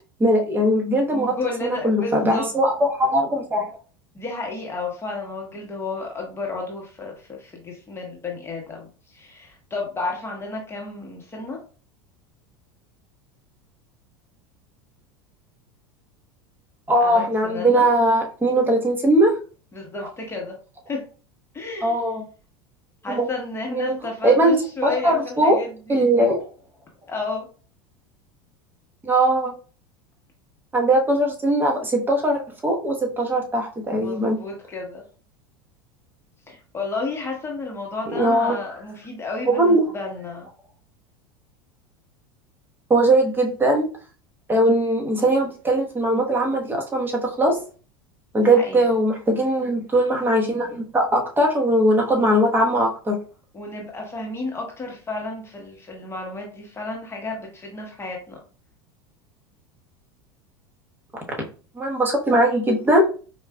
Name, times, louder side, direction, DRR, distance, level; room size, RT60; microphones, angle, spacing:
voice 1, 0.2-1.4 1.6-3.6 16.9-19.3 21.8-22.2 23.1-23.3 23.7-24.0 24.2-24.5 24.8-25.6 25.9-26.4 29.0-29.5 30.7-34.4 38.1-38.6 39.5-39.9 42.9-43.9 44.5-47.6 48.3-53.2 61.7-63.1, right 1 dB, 15° right, 1 dB, 1.1 m, -20 dB
voice 2, 1.1-2.5 4.1-11.6 17.0-17.9 19.7-20.6 20.9-21.0 21.5-22.0 23.0-26.1 27.1-27.5 34.0-35.0 36.5-40.5 48.4-48.8 53.5-58.4, left 3 dB, 20° left, -1 dB, 1.0 m, -32 dB
4.5 x 2.4 x 2.2 m, 0.38 s
hypercardioid pair, 95°, 13 cm